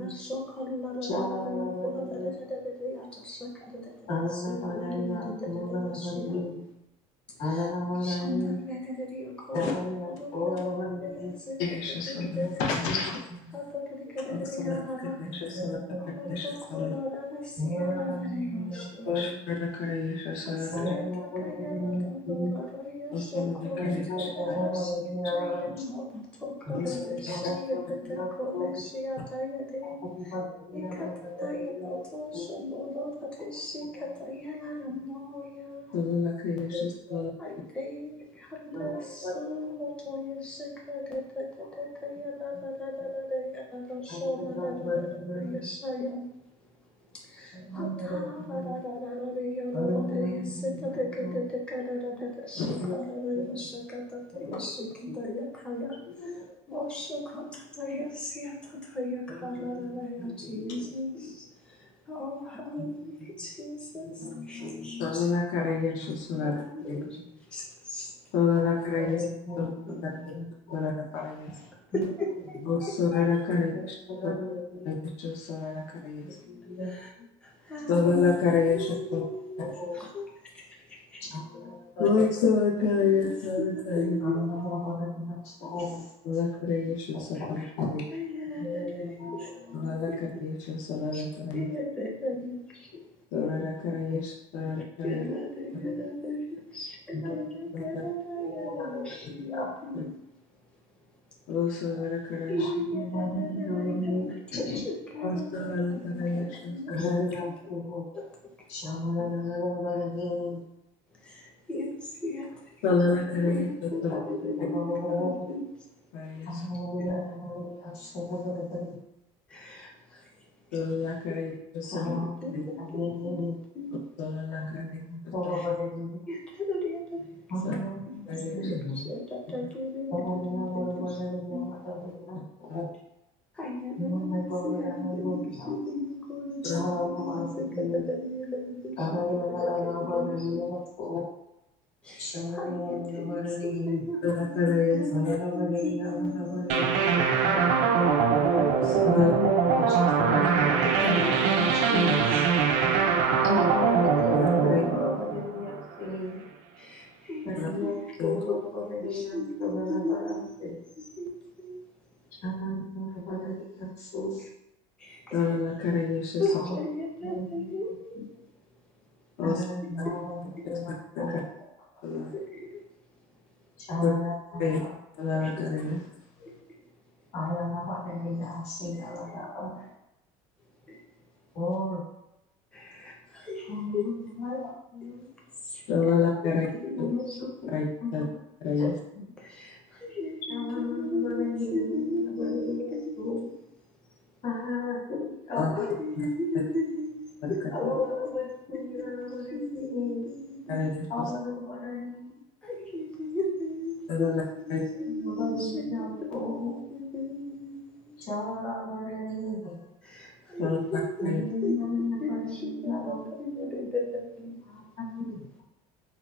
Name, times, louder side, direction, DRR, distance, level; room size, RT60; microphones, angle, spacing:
voice 1, 0.0-4.0 4.5-6.4 8.0-9.3 10.2-10.7 11.0-11.6 12.1-12.7 13.5-13.8 14.1-15.1 16.0-19.1 20.5-21.0 21.4-24.7 25.3-27.8 28.1-30.0 30.7-31.1 31.4-35.9 37.4-38.1 38.6-41.4 41.8-45.0 45.4-46.2 47.3-54.9 55.1-56.0 56.7-61.2 62.1-64.1 64.5-65.3 66.4-67.2 67.5-67.6 67.9-68.1 69.0-69.1 69.9-70.0 71.5-71.6 72.2-72.3 72.8-73.2 77.7-79.6 80.1-80.2 81.1-81.2 83.0-84.5 88.1-88.9 89.3-89.4 90.1-90.2 91.1-91.2 91.5-92.7 95.0-100.1 102.5-104.2 104.6-107.2 109.2-109.3 111.3-111.4 111.7-111.9 112.2-112.5 112.9-113.0 113.3-115.6 119.5-119.9 122.0-122.8 123.2-123.3 123.8-123.9 126.3-127.2 128.6-128.7 129.1-131.1 131.5-131.6 133.6-139.2 139.6-139.7 140.1-140.6 142.0-142.3 142.6-144.5 144.8-146.8 147.1-148.3 151.1-152.2 153.3-153.6 154.0-154.4 154.7-155.2 156.8-158.1 158.5-158.6 159.1-160.4 161.2-161.3 161.6-161.8 165.0-165.2 166.4-168.2 172.1-172.4 179.0-179.1 180.9-181.0 182.7-183.7 183.9-184.0 185.7-185.8 186.4-187.4 189.4-193.3 195.8-197.1 197.5-197.6 199.5-200.9 202.6-208.3 210.1-211.3 211.6-211.8 212.2-214.6, left 1 dB, 10° left, -3 dB, 0.5 m, -35 dB
voice 2, 1.0-2.4 4.1-6.6 7.4-8.6 9.5-11.3 12.2-12.6 12.9-13.0 13.3-13.5 15.2-16.5 17.6-19.4 20.7-22.5 23.8-25.8 26.6-28.9 29.8-32.0 32.3-32.5 33.9-34.1 34.9-35.0 35.9-36.2 36.7-37.2 38.7-39.7 42.5-42.6 43.0-43.1 44.1-45.7 47.5-48.8 49.7-51.6 52.7-53.0 53.3-53.6 54.3-54.8 55.0-55.1 56.0-56.9 58.0-58.1 59.3-61.3 62.8-63.1 64.0-65.1 66.3-66.7 67.0-67.2 68.5-68.7 69.0-70.9 71.9-72.2 72.5-72.6 73.5-75.0 75.7-75.8 76.2-76.9 77.8-77.9 79.6-80.1 81.2-82.2 84.2-86.1 87.1-87.2 88.5-90.0 91.5-91.7 92.9-93.1 94.1-94.2 95.7-96.0 97.1-98.0 98.3-100.1 102.6-104.8 105.1-105.3 106.3-106.4 106.9-108.0 108.7-110.6 114.1-115.5 116.4-119.0 121.9-123.6 124.6-126.2 127.5-129.1 130.1-132.9 134.0-135.7 136.6-138.1 139.0-141.3 142.2-144.1 145.1-147.2 149.1-149.8 150.2-152.3 152.6-152.8 153.3-156.4 157.4-160.8 162.4-164.5 166.5-166.8 167.2-167.7 168.1-168.3 169.4-171.4 171.9-172.3 173.8-174.9 176.4-176.5 177.3-179.9 181.5-182.0 183.7-185.3 186.9-188.3 188.8-189.3 190.5-193.5 194.4-195.9 197.7-200.3 201.1-202.3 205.0-206.8 208.2-209.9 211.2-213.3 214.7-215.5, left 2 dB, 50° left, -5 dB, 1.3 m, -34 dB
voice 3, 11.6-13.1 14.2-14.8 15.2-15.8 16.3-17.0 19.1-20.7 23.1-24.3 26.7-27.0 27.3-27.4 35.9-37.3 52.6-52.9 65.0-66.5 66.9-67.0 68.3-69.2 69.6-69.7 70.7-71.6 72.7-73.7 74.9-76.2 77.9-79.2 82.0-84.2 86.2-88.0 89.7-91.7 93.3-95.3 97.7-98.0 99.9-100.0 101.5-102.7 105.2-106.7 107.0-107.2 112.8-114.1 116.1-116.6 120.7-122.1 122.5-122.6 124.2-124.8 125.2-125.5 127.6-127.7 128.3-128.6 132.7-132.8 136.6-136.8 144.2-145.4 148.5-149.3 149.8-150.5 154.3-154.8 157.6-157.7 158.2-158.4 165.3-166.5 169.4-169.6 171.1-171.2 172.0-172.3 174.0-174.1 174.6-174.8 175.2-176.0 185.9-186.7 187.7-187.8 188.1-188.2 188.6-188.9 195.6-195.7 197.4-197.5 197.8-197.9 200.7-201.1 204.1-204.4 204.7-204.8 210.6-211.4, left 5 dB, 75° left, -1 dB, 0.7 m, -29 dB
sound 1, 146.7-156.0, right 6 dB, 60° right, 0.4 m, -23 dB
3.8 x 2.1 x 2.3 m, 0.89 s
cardioid pair, 140°, 13 cm